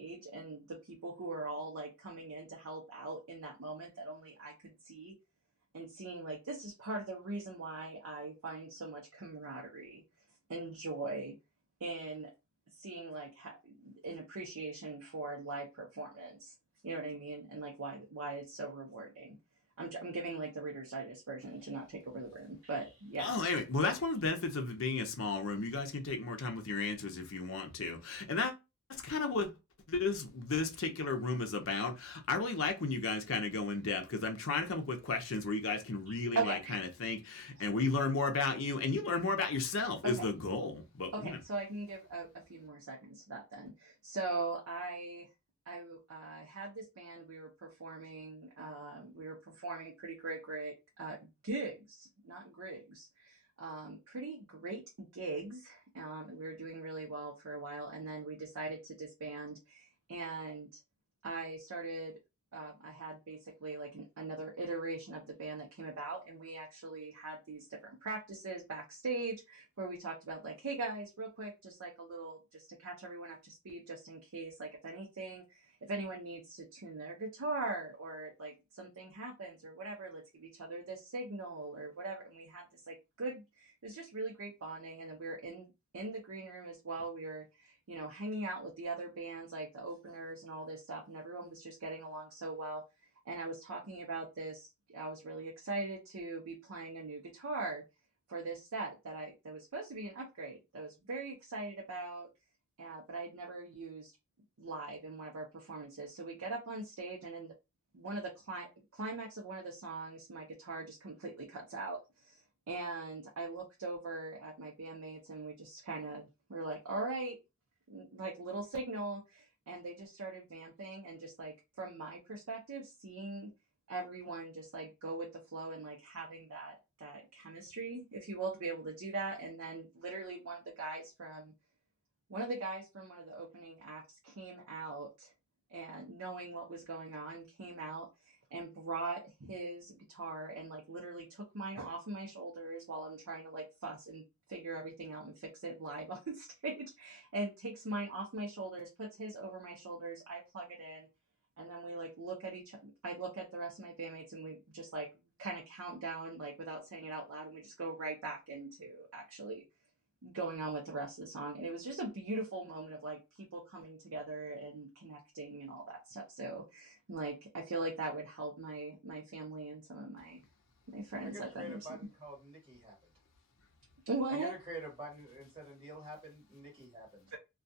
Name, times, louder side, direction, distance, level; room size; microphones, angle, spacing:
voice 1, 0.0-5.2 5.7-10.0 10.5-11.4 11.8-12.3 12.7-16.5 16.8-19.4 19.8-23.3 23.8-23.9 36.1-36.8 40.0-40.3 41.1-45.3 45.7-51.2 51.4-60.8 61.2-62.1 62.5-85.7 85.9-92.8 93.2-97.8 98.3-102.3 102.8-104.1 104.6-107.5 107.9-108.7 108.9-112.4 112.7-117.4 117.9-123.5 123.9-131.5 132.3-135.3 135.7-144.2 144.5-151.1 151.6-155.1 155.4-159.6 160.2-170.4 170.9-171.9 174.1-174.6 177.3-177.4, right 3 dB, 85° right, 0.7 m, -41 dB
voice 2, 23.2-28.5 29.0-29.5 29.9-41.4, left 3 dB, 65° left, 0.6 m, -34 dB
voice 3, 171.2-172.9 174.3-177.2, right 1 dB, 25° right, 1.3 m, -48 dB
2.3 x 2.3 x 2.6 m
head